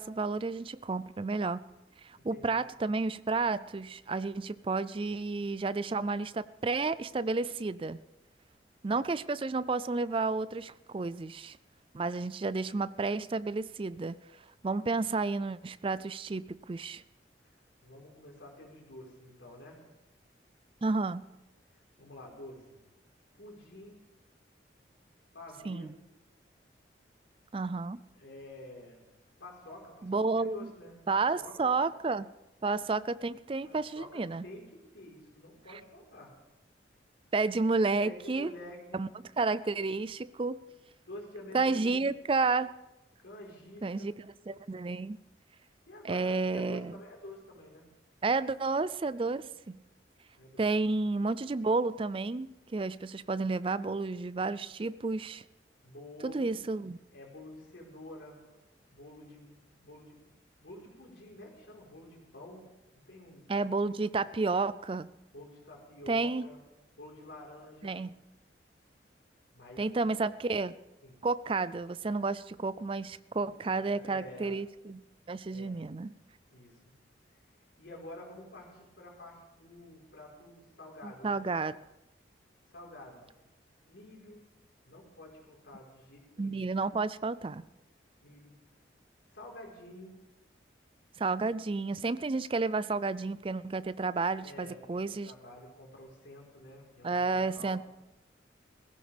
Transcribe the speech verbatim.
esse valor e a gente compra, melhor. O prato também, os pratos, a gente pode já deixar uma lista pré-estabelecida. Não que as pessoas não possam levar outras coisas, mas a gente já deixa uma pré-estabelecida. Vamos pensar aí nos pratos típicos. Vamos começar pelos doces, então, né? Aham. Vamos lá, doce. Pudim, pavê, Sim. Aham. é, paçoca, paçoca é Bolo. doce, né? Paçoca, Paçoca. Paçoca tem que ter em festa paçoca junina. tem que ter, isso não pode faltar. Pé de Pé de moleque, é moleque, muito característico. doce de amendoim, Canjica, canjica. canjica da Serra do Neném. E a farinha, que é doce também, é doce também, né? É doce, é doce. Legal. Tem um monte de bolo também, que as pessoas podem levar, bolos de vários tipos. Tudo Bolo, isso. é bolo de cenoura, bolo de, bolo de, bolo de pudim, né? Que chama bolo de pão. Tem um É bolo de tapioca. bolo de tapioca, Tem, bolo de laranja. tem. Mas, Tem também, sabe o quê? hum, Cocada. Você não gosta de coco, mas cocada é é, característica de festa é, junina. isso. E agora vamos partir para a parte do prato salgado, né? Salgado. Salgado. Milho, não pode faltar de jeito nenhum. Milho não pode faltar. Milho. Salgadinho, Salgadinho. Sempre tem gente que quer levar salgadinho porque não quer ter trabalho de fazer é, não quer ter coisas. trabalho, comprar o centro, né? Que é o É, centro. tradicional.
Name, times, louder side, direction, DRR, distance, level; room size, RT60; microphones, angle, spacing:
voice 1, 0.0-1.6 2.0-8.0 8.8-11.6 11.9-14.2 14.6-17.0 20.8-21.3 25.7-25.9 27.5-28.0 30.0-30.7 31.1-32.3 32.6-34.5 37.3-38.5 38.9-39.1 39.4-40.6 41.5-42.7 43.8-45.2 46.0-46.9 48.2-49.8 50.6-55.4 56.2-57.0 63.5-65.1 66.1-66.5 67.8-68.1 69.8-70.7 71.2-76.1 81.0-81.7 86.4-87.6 91.2-95.3 97.0-97.8, right 3 dB, 30° right, 16 dB, 0.4 m, -31 dB
voice 2, 2.1-2.6 17.8-19.8 21.7-22.8 23.3-24.0 25.3-25.9 28.2-29.0 29.4-31.7 33.6-36.3 38.0-39.1 41.1-42.1 43.2-44.1 45.9-47.8 50.4-50.7 55.8-56.6 57.1-58.4 58.9-60.2 60.6-64.3 65.3-66.6 67.0-68.0 69.5-70.1 71.0-71.2 73.4-74.5 75.5-75.8 76.5-76.9 77.3-77.5 77.8-81.5 82.7-83.3 83.8-84.4 84.8-86.7 88.2-88.6 89.3-90.2 94.4-97.8, left 1 dB, 75° left, -1 dB, 4.4 m, -49 dB
18.0 x 16.0 x 3.5 m, 0.97 s
head